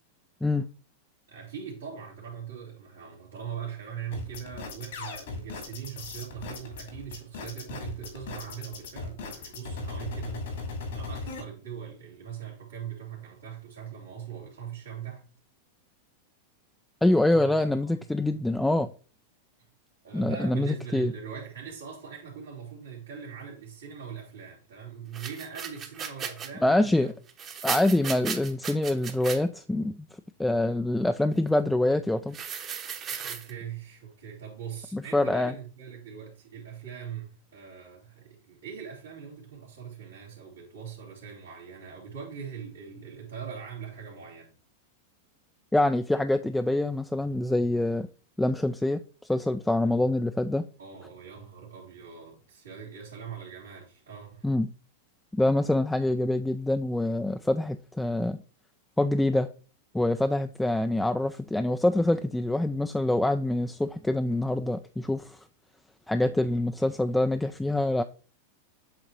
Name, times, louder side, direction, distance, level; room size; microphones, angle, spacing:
voice 1, 1.3-10.5 10.9-15.2 17.3-17.6 17.9-18.0 20.0-27.1 33.1-44.5 50.8-54.4, right 8 dB, 85° right, 2.3 m, -41 dB
sound 1, 4.1-11.4, left 4 dB, 75° left, 2.3 m, -37 dB
voice 2, 17.0-18.9 20.1-21.1 26.6-27.1 27.6-30.0 30.4-32.4 34.9-35.5 45.7-48.1 48.4-49.0 49.3-50.6 54.4-54.7 55.3-58.4 59.0-59.5 59.9-65.4 66.1-68.0, left 1 dB, 5° left, 0.3 m, -25 dB
sound 2, 25.1-26.5 27.3-29.4 32.3-33.5, right 7 dB, 30° right, 1.0 m, -35 dB
8.0 x 2.9 x 4.5 m
hypercardioid pair, 110°, 0 cm